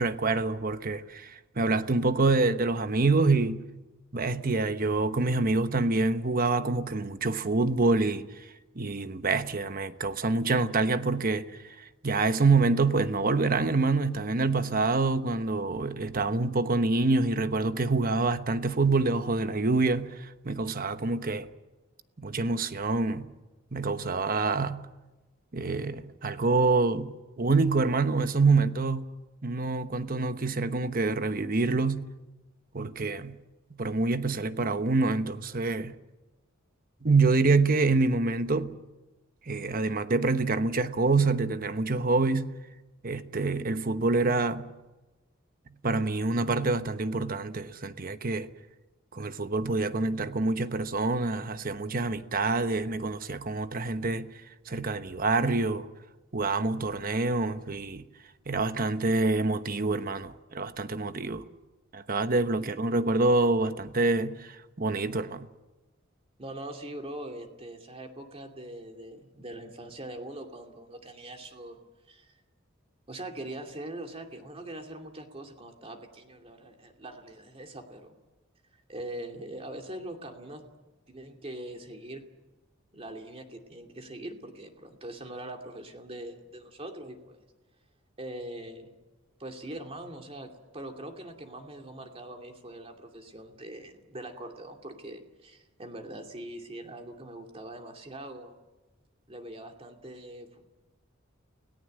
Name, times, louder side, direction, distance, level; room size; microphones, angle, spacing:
voice 1, 0.0-3.6 4.1-8.3 8.7-11.7 12.0-21.5 22.2-23.3 23.7-24.9 25.5-29.1 29.4-32.1 32.7-33.4 33.8-35.9 37.0-38.7 39.5-42.5 43.0-44.7 45.8-48.5 49.1-54.3 54.7-55.9 56.3-58.0 58.5-61.4 61.9-65.5, right 3 dB, 45° right, 1.1 m, -26 dB
voice 2, 66.4-71.8 72.1-72.4 73.1-78.2 78.9-80.6 81.1-82.2 82.9-87.5 88.2-88.9 89.4-98.5 99.3-100.7, right 1 dB, 30° right, 2.6 m, -42 dB
29.5 x 18.5 x 7.8 m
head